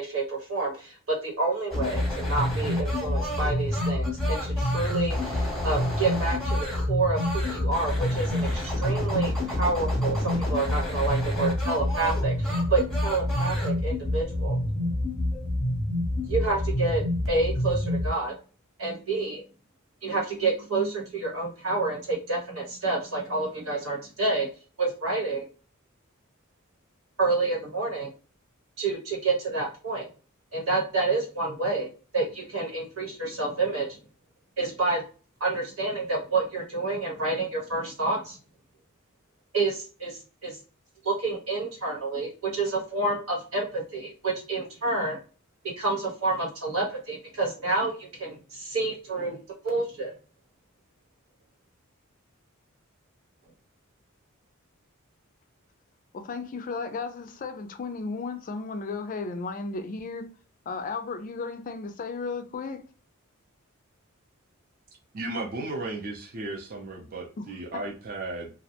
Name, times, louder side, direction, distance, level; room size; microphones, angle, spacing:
voice 1, 0.0-14.6 16.3-17.0 17.3-18.3 18.8-19.4 20.0-24.5 24.8-25.4 27.2-28.1 28.8-30.1 30.5-31.9 32.1-33.9 34.6-35.0 35.4-38.4 39.5-40.5 41.0-45.2 45.8-47.9 48.2-49.4 49.6-50.1, right 3 dB, 75° right, 1.2 m, -28 dB
sound 1, 1.7-18.1, left 1 dB, ahead, 0.8 m, -27 dB
voice 2, 56.1-60.3 60.7-62.8, left 4 dB, 40° left, 0.3 m, -34 dB
voice 3, 65.1-68.5, right 2 dB, 45° right, 0.5 m, -35 dB
2.4 x 2.1 x 2.8 m
head